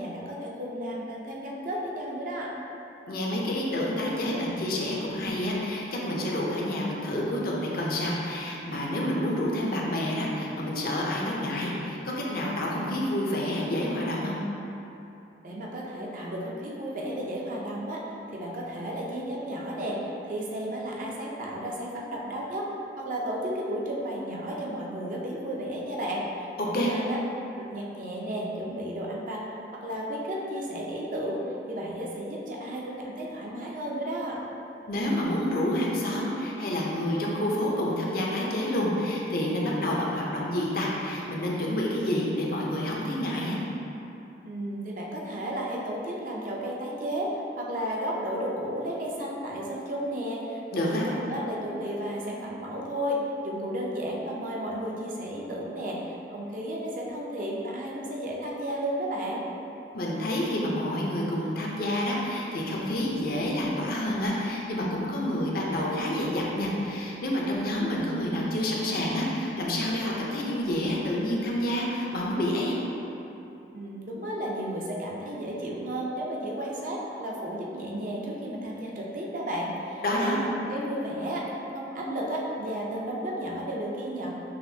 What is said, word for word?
là có thể cùng làm và thêm gắn kết với nhau nữa đó. Nghe mấy cái ý tưởng tái chế bạn chia sẻ cũng hay á, chắc mình sẽ rủ cả nhà mình thử cuối tuần này coi sao. Mà nếu mình muốn rủ thêm bạn bè đó, mà mình sợ ai nó ngại, có cách nào tạo không khí vui vẻ, dễ hòa đồng không? Để mà có thể tạo được không khí vui vẻ và dễ hòa đồng á, thì bạn có thể là chia nhóm nhỏ nè, thì xem á là ai sáng tạo ra sản phẩm độc đáo nhất, hoặc là tổ chức cái buổi trưng bày nhỏ cho mọi người góp ý vui vẻ nha bạn. Ok. Ngoài ra đó, nhạc nhẹ nè, chuẩn bị đồ ăn vặt, hoặc là khuyến khích chia sẻ ý tưởng, thì bạn sẽ giúp cho ai cũng cảm thấy thoải mái hơn nữa đó. Nếu mà muốn rủ hàng xóm hay là người trong khu phố cùng tham gia tái chế luôn, thì nên bắt đầu bằng hoạt động gì ta? Mình nên chuẩn bị cái gì để mọi người không thấy ngại á? Ừm, thì bạn có thể là hãy tổ chức làm trò cây tái chế, hoặc là góp đội đồ cũ lấy cây xanh tại sân chung nè. Được Quan á. trọng đó là chuẩn bị vài sản phẩm mẫu thôi, dụng cụ đơn giản và mời mọi người chia sẻ ý tưởng nè. Không khí á, nó sẽ thân thiện và ai cũng sẽ dễ tham gia luôn đó bạn. Mình thấy khi mà mọi người cùng tham gia đó thì không khí dễ lan tỏa hơn á, nhưng mà cũng có người ban đầu khá dè dặt nha. Nếu mà trong nhóm mình có người nào chưa sẵn sàng á, làm sao để họ cảm thấy vui vẻ, tự nhiên tham gia mà không bị ép? Ừm, đúng á là nhiều người sẽ cảm thấy dễ chịu hơn nếu mà chỉ quan sát hoặc là phụ giúp nhẹ nhàng trước khi mình tham gia trực tiếp đó bạn. Đó Và đó. cái vui vẻ, không áp lực á, và từng đóng góp nhỏ đều được ghi nhận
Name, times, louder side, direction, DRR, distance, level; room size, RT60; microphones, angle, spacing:
voice 1, 0.0-2.5 15.4-22.7 23.0-27.2 27.6-31.4 31.7-34.4 44.4-59.4 73.7-84.3, equal, 50° right, -3 dB, 0.5 m, -33 dB
voice 2, 3.1-14.4 26.6-26.9 34.9-43.6 50.7-51.1 59.9-72.7 80.0-80.4, left 1 dB, 55° left, -3 dB, 0.6 m, -28 dB
5.7 x 2.5 x 2.7 m, 2.9 s
head